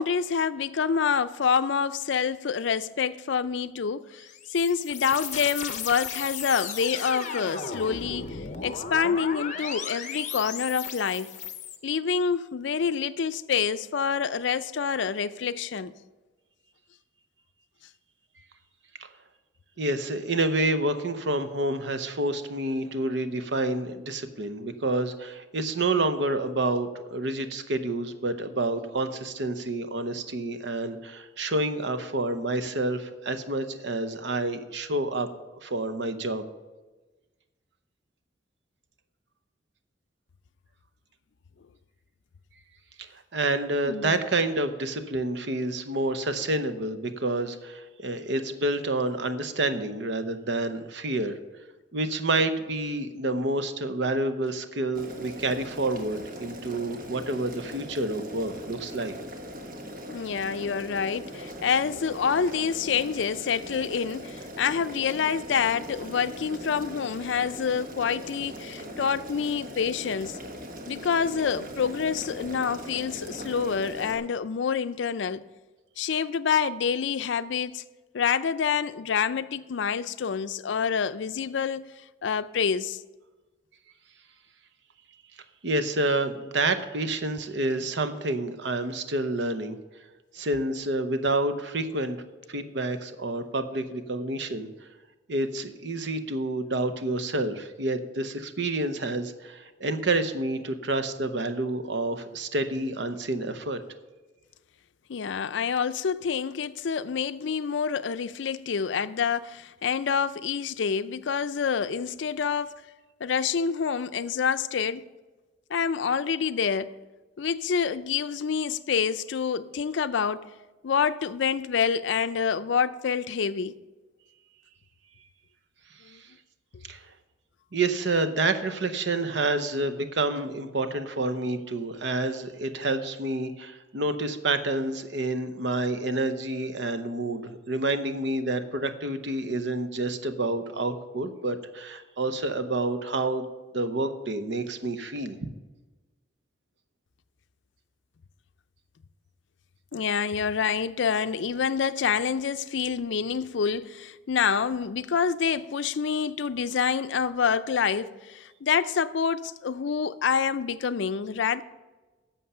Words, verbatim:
Boundaries have become a form of self respect for me too, since without them, work has a way of uh, slowly expanding into every corner of life, leaving very little space for rest or reflection. Yes, in a way, working from home has forced me to redefine discipline because it's no longer about rigid schedules but about consistency, honesty, and showing up for myself as much as I show up for my job. And uh, that kind of discipline feels more sustainable because uh, it's built on understanding rather than fear, which might be the most valuable skill we carry forward into whatever the future of work looks like. Yeah, you are right. As all these changes settle in, I have realized that working from home has uh, quietly taught me patience because uh, progress now feels slower and more internal, shaped by daily habits rather than dramatic milestones or uh, visible uh, praise. Yes, uh, that patience is something I am still learning, since uh, without frequent feedbacks or public recognition, it's easy to doubt yourself. Yet, this experience has encouraged me to trust the value of steady, unseen effort. Yeah, I also think it's uh, made me more uh, reflective at the end of each day because uh, instead of rushing home exhausted, I am already there, which uh, gives me space to think about what went well and uh, what felt heavy. Yes, uh, that reflection has uh, become important for me too, as it helps me notice patterns in my energy and mood, reminding me that productivity isn't just about output but also about how the workday makes me feel. Yeah, you're right. And even the challenges feel meaningful now because they push me to design a work life that supports who I am becoming rather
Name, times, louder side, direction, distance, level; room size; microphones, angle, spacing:
voice 1, 0.0-4.2 4.5-11.3 11.8-15.9 43.8-44.2 60.1-70.4 70.9-75.4 76.0-77.8 78.1-81.8 82.2-83.0 105.1-112.8 113.2-115.1 115.7-116.9 117.4-120.5 120.8-123.8 126.1-126.2 149.9-161.6, left 6 dB, 75° left, 0.4 m, -27 dB
sound 1, 4.1-11.8, left 6 dB, 40° left, 0.8 m, -35 dB
voice 2, 19.8-35.3 35.6-36.5 43.0-51.4 51.9-59.1 85.6-89.7 90.3-92.2 92.5-94.7 95.3-103.8 126.2-126.3 126.9-127.0 127.7-143.5 143.7-145.5, right 2 dB, 65° right, 0.8 m, -28 dB
Boiling, 55.0-74.2, equal, 45° right, 1.3 m, -40 dB
11.5 x 7.1 x 5.6 m
head